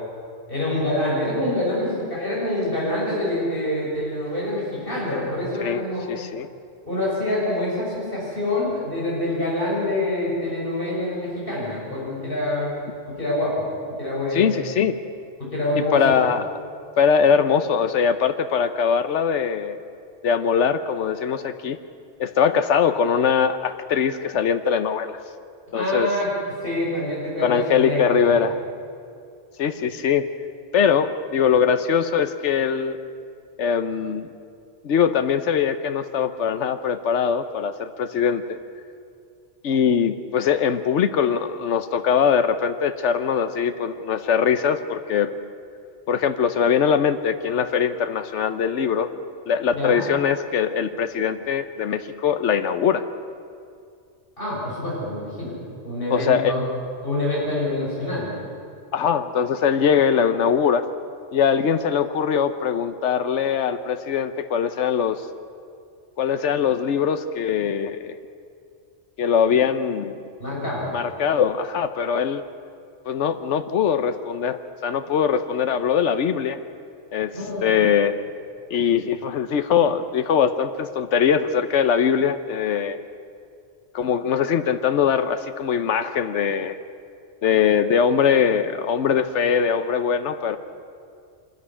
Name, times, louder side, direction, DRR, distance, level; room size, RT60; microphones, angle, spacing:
voice 1, 0.5-6.0 6.8-12.7 13.0-13.6 14.0-14.5 15.4-16.0 25.7-26.3 26.6-28.4 49.7-50.0 54.4-55.5 55.8-56.6 57.0-58.3 70.4-70.9 77.3-77.7, left 1 dB, 50° left, -6 dB, 6.5 m, -26 dB
voice 2, 5.6-6.5 14.3-15.0 15.8-16.6 17.0-19.8 20.2-21.8 22.2-25.2 25.7-26.1 27.4-28.6 29.6-30.2 30.7-33.0 33.6-34.3 34.8-38.6 39.6-45.3 46.1-49.1 49.5-53.1 56.1-56.5 58.9-60.9 61.3-65.2 66.2-68.1 69.2-70.2 70.9-72.4 73.1-76.6 77.1-77.3 77.6-78.1 78.7-83.0 83.9-86.8 87.4-90.6, left 7 dB, 85° left, 10 dB, 1.1 m, -21 dB
24.5 x 14.0 x 9.8 m, 2.4 s
omnidirectional pair, 1.2 m